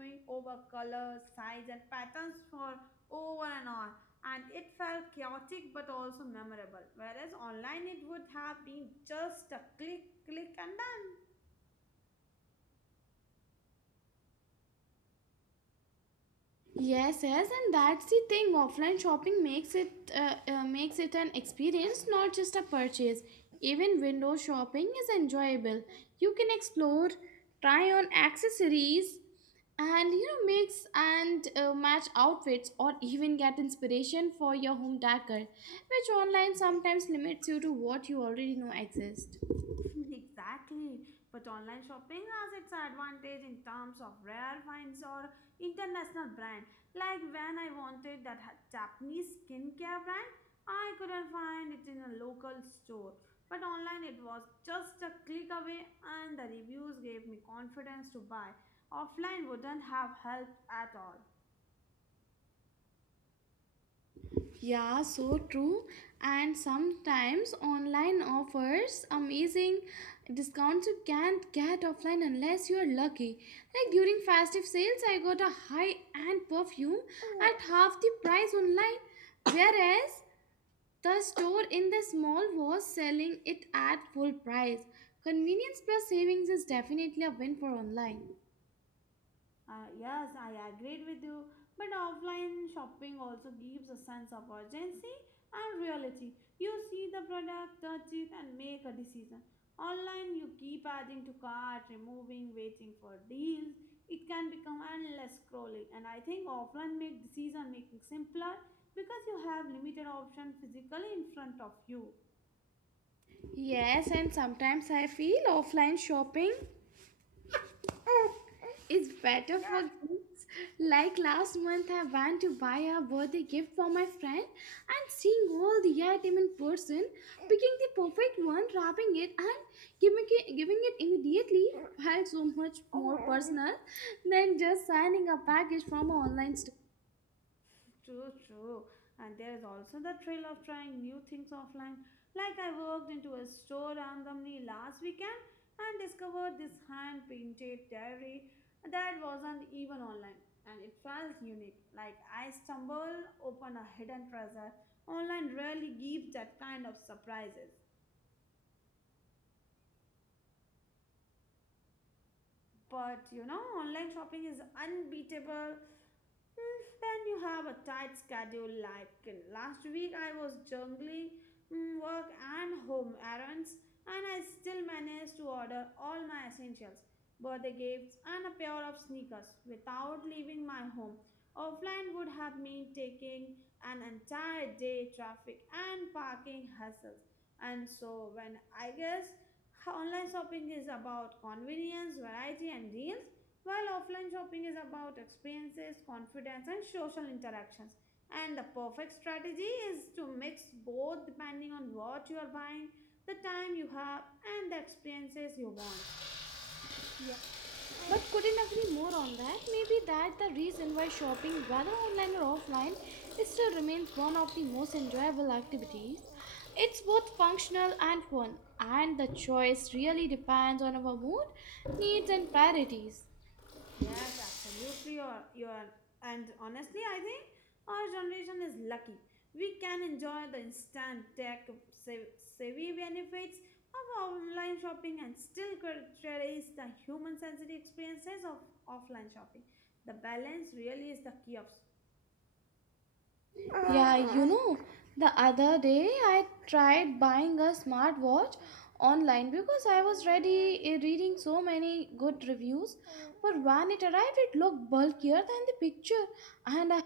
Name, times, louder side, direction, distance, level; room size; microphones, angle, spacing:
voice 1, 0.0-2.8 3.1-11.2 39.9-50.4 50.7-53.2 53.5-58.6 58.9-61.2 89.7-95.2 95.5-99.4 99.8-103.8 104.1-108.7 109.0-112.1 119.6-119.9 137.7-145.5 145.8-148.4 148.8-154.7 155.1-157.7 162.7-166.1 166.6-173.8 174.1-177.0 177.4-181.2 181.5-183.6 183.8-187.2 187.6-189.3 189.7-193.3 193.6-197.9 198.3-202.9 203.3-206.0 224.0-225.9 226.2-229.2 229.5-232.3 232.6-241.8, left 1 dB, 10° left, 0.6 m, -44 dB
voice 2, 16.7-23.2 23.6-27.2 27.6-29.2 29.8-39.9 64.3-80.1 81.0-84.8 85.3-88.3 113.4-116.7 117.4-118.4 118.6-120.2 120.5-136.7 207.2-207.4 207.9-223.1 224.0-224.2 243.6-257.0, right 6 dB, 45° right, 0.3 m, -31 dB
Water tap faucet / Sink (filling or washing), 205.8-225.0, left 2 dB, 25° left, 4.0 m, -48 dB
8.4 x 5.9 x 6.5 m
head